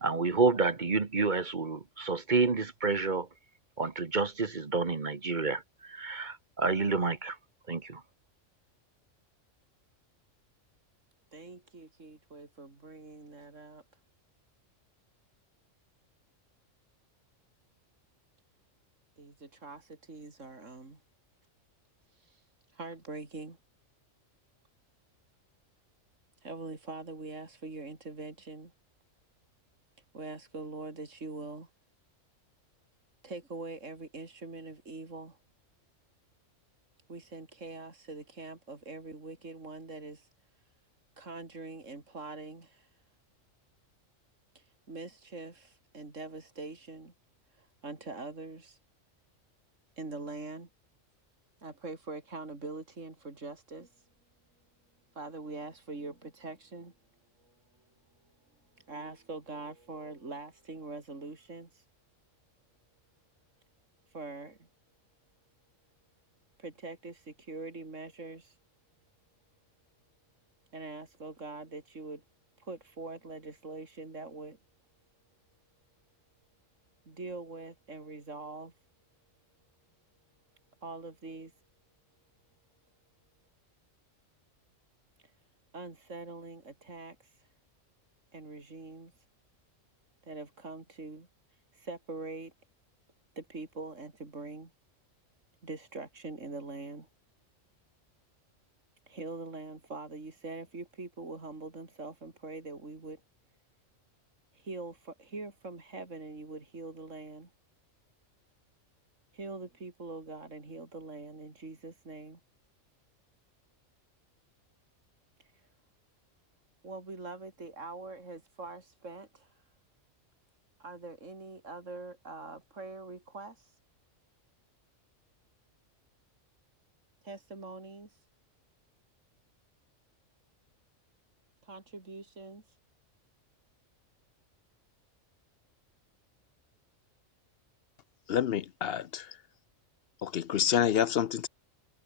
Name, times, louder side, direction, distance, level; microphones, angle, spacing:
voice 1, 0.0-3.3 3.8-7.4 7.7-8.0, right 4 dB, 40° right, 1.4 m, -29 dB
voice 2, 11.3-13.8 19.2-21.0 22.1-22.4 22.7-23.6 26.4-28.7 30.1-31.7 33.2-35.4 37.1-40.3 41.2-42.9 44.5-47.1 47.5-48.8 50.0-50.7 51.6-53.9 55.1-56.9 57.4-57.5 58.9-61.8 64.1-64.7 66.6-68.6 70.7-72.2 72.6-74.6 77.1-78.7 80.8-81.5 85.7-87.3 88.3-89.1 90.3-91.3 91.7-92.5 93.4-94.7 95.6-97.1 99.1-103.2 104.5-107.5 109.3-112.4 116.8-119.5 120.8-123.7 127.2-128.2 131.6-132.6, right 3 dB, 70° right, 4.1 m, -43 dB
voice 3, 138.3-139.3 140.2-141.5, left 9 dB, 60° left, 0.8 m, -28 dB
omnidirectional pair, 1.3 m